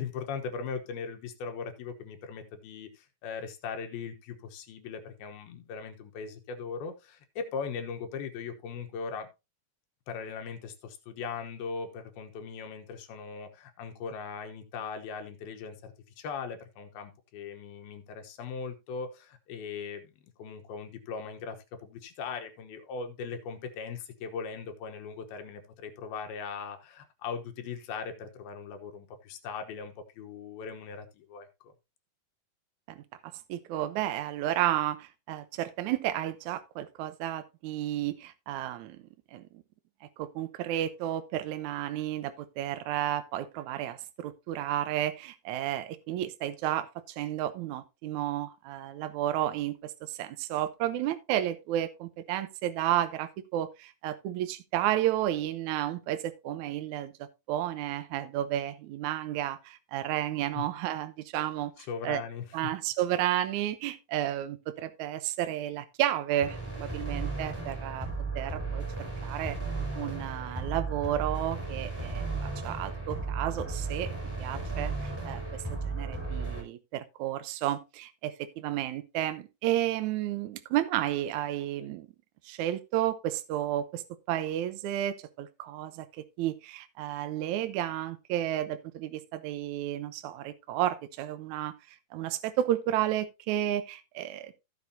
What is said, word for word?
L'importante per me è ottenere il visto lavorativo che mi permetta di, ehm, restare lì il più possibile perché è un veramente un paese che adoro. E poi nel lungo periodo io comunque ora parallelamente sto studiando per conto mio mentre sono ancora in Italia l'intelligenza artificiale, perché è un campo che mi mi interessa molto e comunque ho un diploma in grafica pubblicitaria, quindi ho delle competenze che volendo poi nel lungo termine potrei provare a ad utilizzare per trovare un lavoro un po' più stabile, un po' più remunerativo, ecco. Fantastico. Beh, allora, ehm, certamente hai già qualcosa di, uhm, ehm, ecco, concreto per le mani da poter eh, poi provare a strutturare, ehm, e quindi stai già facendo un ottimo, ehm, lavoro in questo senso. Probabilmente le tue competenze da grafico, ehm, pubblicitario in un paese come il Giappone, eh, dove i manga, ehm, regnano, eh, diciamo, ehm, Sovrani. ah, sovrani, ehm, potrebbe essere la chiave probabilmente per poter poi cercare un eh, lavoro che, ehm, faccia al tuo caso, se ti piace, ehm, questo genere di percorso effettivamente. Ehm, come mai hai, mhmm, scelto questo questo paese? C'è qualcosa che ti ehm, lega anche dal punto di vista dei, non so, ricordi, c'è una un aspetto culturale che, ehm,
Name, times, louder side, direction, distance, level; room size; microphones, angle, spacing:
voice 1, 0.0-9.3 10.1-20.1 20.4-31.7 60.6-60.7 61.8-62.5, left 5 dB, 80° left, 2.9 m, -39 dB
voice 2, 32.9-39.0 39.3-39.5 40.0-46.9 47.2-61.7 62.0-62.2 62.5-68.1 68.3-69.6 70.0-74.1 74.4-82.1 82.5-86.1 86.4-94.5, right 12 dB, 75° right, 1.9 m, -32 dB
sound 1, 66.4-76.6, right 3 dB, 5° right, 4.5 m, -35 dB
15.5 x 6.2 x 2.7 m
omnidirectional pair, 4.3 m